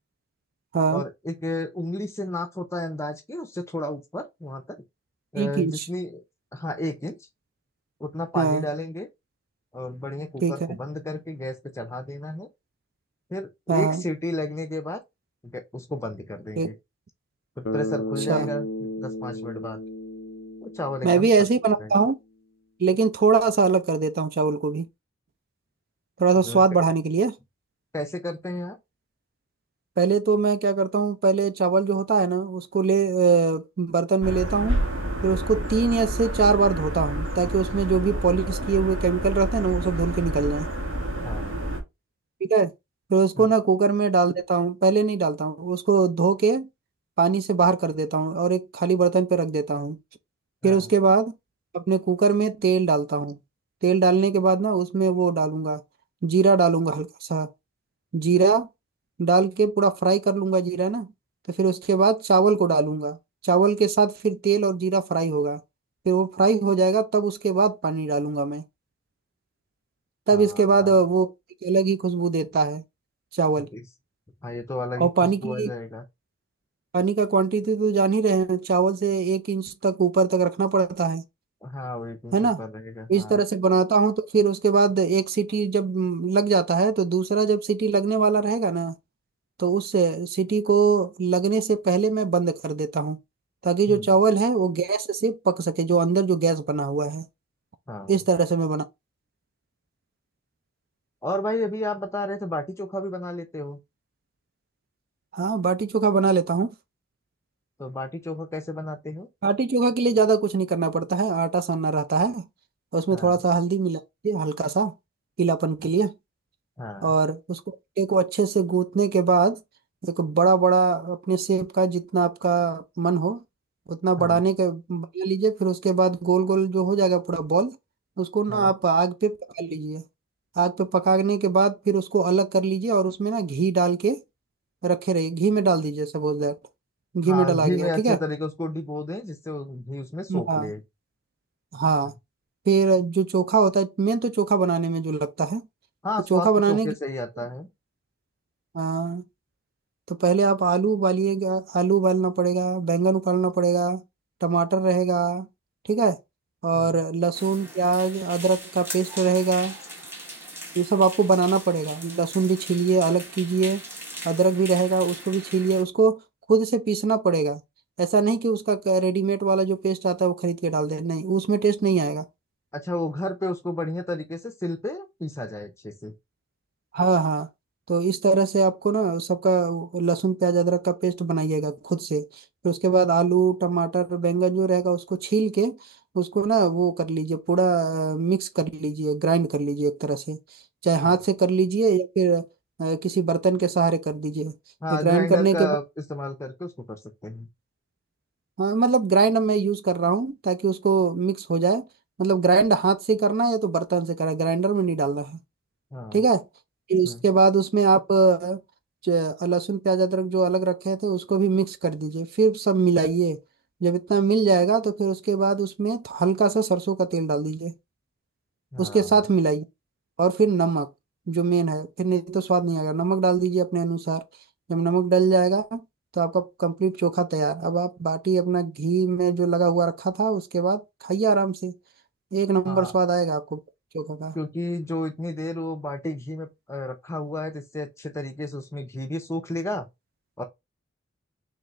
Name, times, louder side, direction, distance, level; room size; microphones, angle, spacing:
voice 1, 0.9-4.8 5.3-6.2 6.5-7.2 8.0-9.1 9.7-12.5 13.3-15.0 15.4-16.7 17.6-19.8 20.6-21.3 21.8-21.9 26.4-26.6 27.9-28.8 41.2-41.6 43.4-43.5 50.6-50.9 70.3-71.0 73.7-73.8 74.4-76.0 81.6-83.4 93.9-94.2 97.9-98.2 101.2-103.8 107.8-109.3 113.1-113.3 116.8-117.1 124.2-124.4 128.5-128.7 137.2-140.8 142.0-142.1 146.0-147.7 156.7-157.0 172.7-176.1 191.0-191.2 194.8-197.5 205.9-206.2 207.0-207.2 218.7-219.2 232.7-232.9 234.3-239.9 240.4-240.5, left 1 dB, 15° left, 0.6 m, -32 dB
voice 2, 5.4-5.8 8.4-8.6 10.4-10.5 13.7-14.0 16.6-16.7 18.3-18.5 21.0-22.2 22.8-24.8 26.2-27.4 30.0-34.8 35.2-40.7 42.4-42.7 43.1-46.7 47.2-50.0 50.6-51.3 51.7-53.4 53.8-55.8 56.2-57.5 58.1-58.7 59.2-61.1 61.6-63.2 63.4-65.6 66.1-68.6 70.3-71.3 71.6-72.8 73.3-73.7 75.0-75.7 76.9-81.2 82.3-82.6 83.1-88.9 89.6-93.2 93.6-97.2 98.1-98.8 105.3-106.7 109.4-112.5 112.9-114.9 115.4-116.1 117.0-119.6 120.0-123.4 123.9-127.8 128.2-130.0 130.6-134.2 134.8-136.6 137.1-138.2 140.3-140.7 141.7-142.1 142.7-145.6 146.3-146.9 148.7-149.2 150.1-154.0 154.4-155.5 155.9-156.2 156.6-159.8 160.8-163.8 164.2-166.2 166.5-167.6 168.0-172.2 176.9-177.5 177.9-182.2 182.6-185.8 186.1-190.4 190.8-192.5 192.8-194.5 194.9-195.8 198.6-201.9 202.2-205.4 206.1-206.4 206.9-208.6 209.0-213.4 213.8-217.7 218.8-219.6 220.2-220.9 221.3-224.2 224.7-225.8 226.2-231.7 232.3-233.6 233.9-234.4, right 5 dB, 45° right, 0.4 m, -22 dB
Bass guitar, 17.7-21.9, left 1 dB, 55° left, 0.5 m, -33 dB
sound 1, 34.2-41.8, right 1 dB, 70° right, 1.5 m, -29 dB
sound 2, 157.3-165.8, right 1 dB, 10° right, 0.9 m, -39 dB
3.9 x 3.2 x 3.0 m
head